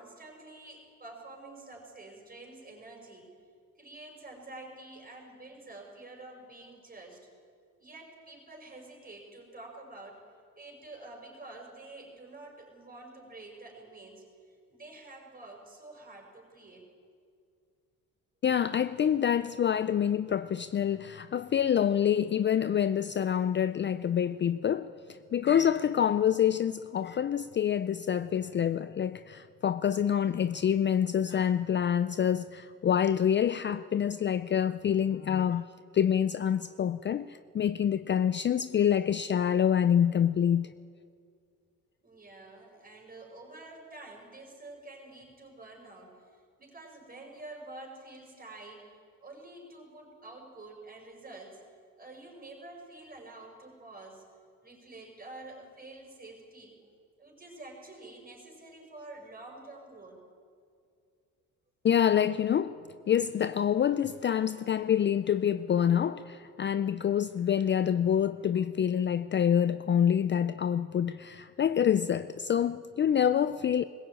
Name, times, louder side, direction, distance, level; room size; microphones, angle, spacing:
voice 1, 0.0-3.3 3.8-7.3 7.8-10.2 10.6-16.9 42.0-51.6 52.0-54.2 54.6-56.8 57.2-60.2, right 2 dB, 25° right, 5.5 m, -48 dB
voice 2, 18.4-35.6 35.9-40.7 61.8-62.8 63.1-73.9, left 9 dB, 35° left, 0.5 m, -27 dB
19.5 x 15.5 x 8.8 m
cardioid pair, 80°, 33 cm